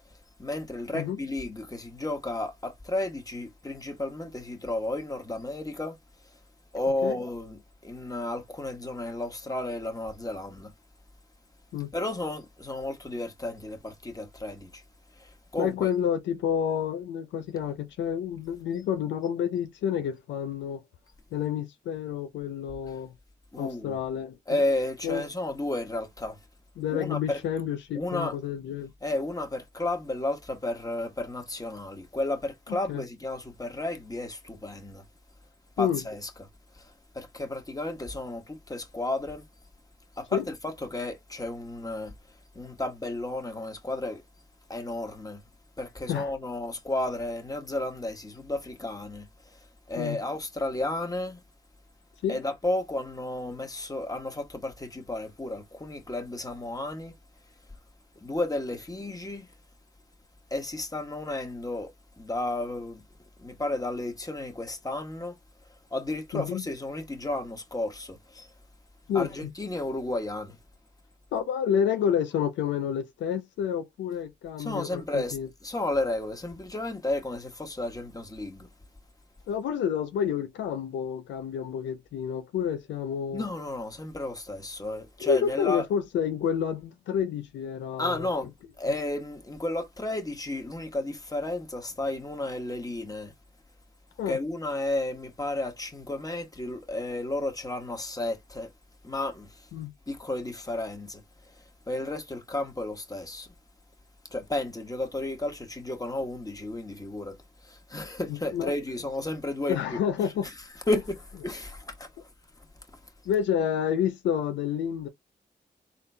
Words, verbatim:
Mentre il Rugby Mhm. League, che si gioca a tredici, principalmente si trova o in Nord America Ok. o in alcune zone dell'Australia e della Nuova Zelanda. Mm. Però sono, sono molto divertenti le partite a tredici. Ma è Comunque, quello tipo, come si chiama? Che c'è, mi ricordo una competizione che fanno nell'emisfero quello uh, australe. eh, ce ne sono due in realtà. The Una Rugby per, Championship, una una, cosa del genere. è una per club e l'altra per, per nazionali. Quella per Ok. club si chiama Super Rugby, è stupenda, Mm, pazzesca, perché praticamente sono tutte squadre, a parte sì, il fatto che c'è un, un tabellone come squadre enorme, perché sono squadre neozelandesi, sudafricane, eh, mm, australiane e sì, da poco hanno messo, hanno fatto partecipare pure alcuni club samoani, due delle Figi e si stanno unendo da, mi pare dall'edizione di quest'anno, o addirittura mhm, forse si sono uniti già l'anno scorso, mm. argentini e uruguaiani. No, ma le regole sono più o meno le stesse oppure Sono cambia sempre, qualcosina? sono le regole, semplicemente è come se fosse la Champions League. No, forse se non sbaglio il campo cambia un pochettino, oppure siamo... No, no, no, sempre lo stesso, eh. Mi Cioè, ricordavo che nella... forse in quello a tredici Ah, era più no, piccolo. ehm, in quello a tredici l'unica differenza sta in una delle linee, che Ah, una è, mi pare, a cinque metri l- e loro ce l'hanno a sette, ma mm, piccole differenze. Per il resto il campo è lo stesso. Cioè, pensa, i giocatori di calcio ci giocano a undici, quindi figurati. Cioè, ma... tredici sono sempre due in più. Invece hai visto dell'Ind?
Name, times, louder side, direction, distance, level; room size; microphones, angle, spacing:
voice 1, 0.4-6.0 6.7-10.7 11.9-14.8 15.2-15.9 23.5-24.0 24.5-26.4 26.9-27.4 27.9-28.3 29.0-35.0 35.8-36.3 36.7-39.4 40.2-42.1 42.5-44.2 44.7-45.4 45.8-49.6 49.9-51.4 52.3-57.1 58.2-59.5 60.5-61.9 62.2-63.0 63.4-65.4 65.9-68.5 69.1-70.6 74.6-75.4 75.6-78.7 83.3-85.8 88.0-88.5 88.8-93.3 94.3-98.7 99.0-99.7 100.1-101.2 101.9-103.5 104.3-107.4 107.6-110.0 110.9-112.1, left 2 dB, 20° left, 1.3 m, -32 dB
voice 2, 15.6-20.8 21.3-23.1 23.6-24.6 25.0-25.2 26.8-28.9 32.7-33.0 35.8-36.0 40.3-40.4 46.1-46.3 50.0-50.2 52.2-52.4 66.3-66.6 69.1-69.5 71.3-75.5 79.5-83.4 85.2-88.3 88.9-89.0 94.2-94.4 99.7-99.9 108.3-108.7 109.7-110.5 113.3-115.1, left 8 dB, 85° left, 0.5 m, -29 dB
4.0 x 3.7 x 2.3 m
supercardioid pair, 45°, 18 cm